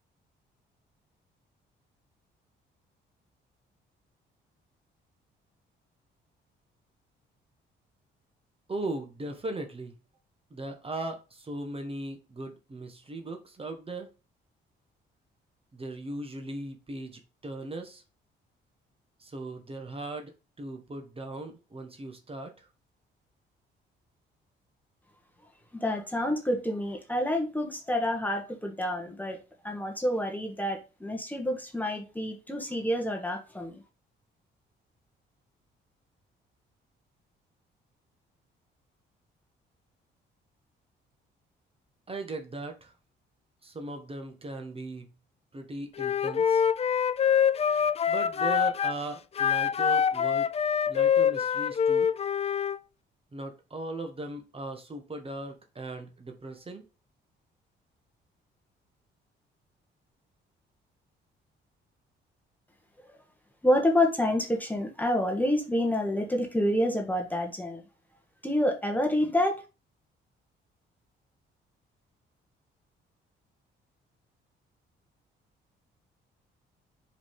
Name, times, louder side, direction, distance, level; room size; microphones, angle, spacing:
voice 1, 8.7-9.9 10.5-14.1 15.7-18.0 19.2-20.3 20.6-22.7 42.1-42.9 43.6-45.1 45.5-46.6 48.1-50.5 50.9-52.1 53.3-56.8, right 2 dB, 30° right, 1.6 m, -38 dB
voice 2, 25.7-29.4 29.6-33.8 63.6-67.8 68.4-69.6, left 1 dB, 10° left, 1.5 m, -28 dB
Wind instrument woodwind instrument, 46.0-49.0 49.4-52.8, left 8 dB, 30° left, 0.4 m, -25 dB
5.0 x 4.9 x 3.8 m
cardioid pair, 90°, 20 cm